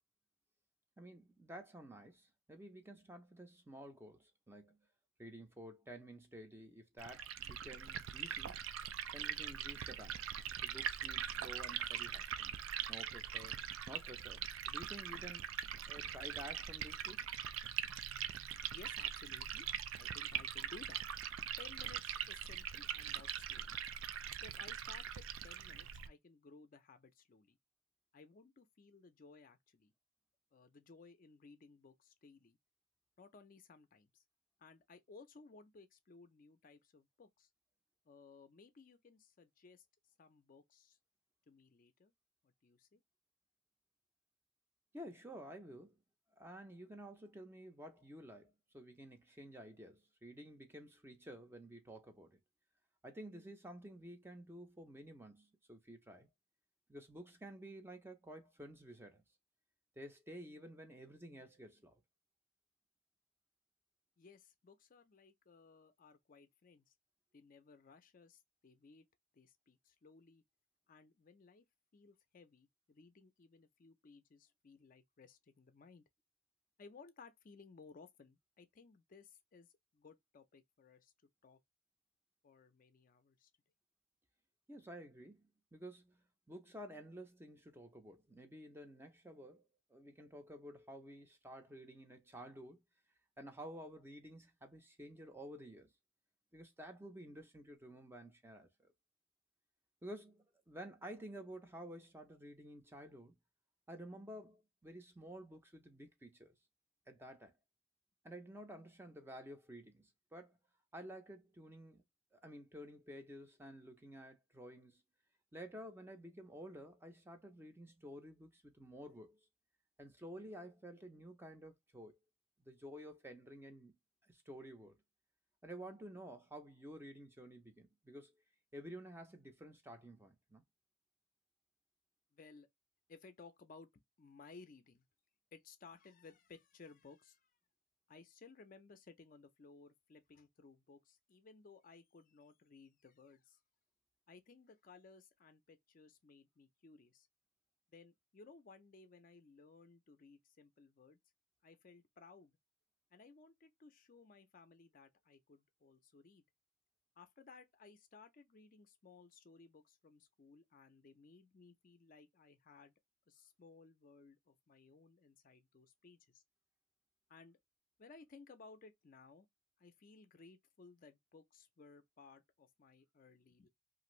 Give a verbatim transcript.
I mean, that sounds nice. Maybe we can start with the small goals, like reading for ten minutes daily. If that becomes easy, then we can increase the time. The books need slow and steady happening. No pressure, no pressure. Do you think we can uh, try that from this week? Yes, absolutely. I think I can do that. ten minutes is simple and not scary. So if I start with ten minutes, I can grow the habit slowly. I want to feel the joy actually, uh, the joy in reading books daily, not only sometimes. And I also want to explore new types of books. Uh, maybe you can suggest some books to me later. What do you say? Yeah, sure, I will. And you can also tell me what you like so we can exchange ideas. Reading becomes richer when we talk about it. I think this is something we can do for many months, so if we try. Because books can be like a quiet friends beside us. They stay even when everything else gets loud. Yes, books are like uh, our quiet friends. They never rush us, they wait, they speak slowly. And when life feels heavy, reading even a few pages feel like resting the mind. I want that feeling more often. I think this is good topic for us to talk for many hours today. Yes, I agree. Because books are endless things to talk about. Maybe in the next hour, uh, we can talk about how we start reading in a childhood and how our readings habits changed over the years. Because that will be interesting to remember and share as well. Because when I think about how I started reading in childhood, I remember very small books with big pictures at that time. And I did not understand the value of readings, but I liked it tuning, I mean, turning pages and looking at drawings. Later, when I became older, I started reading storybooks with more words. And slowly, I felt a new kind of joy, the joy of entering an- a story world. And I want to know how your reading journey began because everyone has a different starting point. You know? Well, if I talk about my reading, it started with picture books. I still remember sitting on the floor flipping through books even though I could not read the words. I think the colors and pictures made me curious. Then, you know, one day when I learned to read simple words, I felt proud and I wanted to show my family that I could also read. After that, I started reading small storybooks from school and they made me feel like I had a small world of my own inside those pages. And when I think about it now, I feel grateful that books were part of my early life.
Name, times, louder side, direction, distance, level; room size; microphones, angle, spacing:
voice 1, 1.0-4.8 5.2-8.6 9.1-10.2 10.6-12.5 12.9-13.6 13.9-17.3 44.9-46.0 46.3-52.4 53.0-56.3 56.9-59.2 60.0-61.9 84.7-92.8 93.4-95.9 96.5-98.9 100.0-103.4 103.9-106.6 107.1-107.5 108.2-110.6 110.9-112.0 112.3-115.0 115.5-119.4 120.0-122.2 122.7-124.0 124.2-125.0 125.6-128.3 128.7-130.6, equal, 10° right, 0.5 m, -52 dB
Liquid, 7.0-26.1, right 9 dB, 80° right, 0.4 m, -42 dB
voice 2, 18.7-21.1 21.6-23.8 24.4-27.6 28.1-29.9 30.5-32.6 33.2-34.2 34.6-37.5 38.1-39.9 40.2-41.0 41.5-42.1 42.4-43.0 64.2-66.9 67.3-69.1 69.3-70.4 70.9-71.7 71.9-76.0 76.8-81.1 81.4-81.6 82.4-83.5 132.3-132.7 133.1-133.9 134.2-135.1 135.5-137.5 138.1-143.6 144.3-147.3 147.9-151.2 151.6-152.6 153.1-156.4 157.2-162.9 163.3-166.4 167.3-167.6 168.0-169.5 169.8-173.7, left 4 dB, 40° left, 0.4 m, -60 dB
2.5 x 2.5 x 3.0 m
head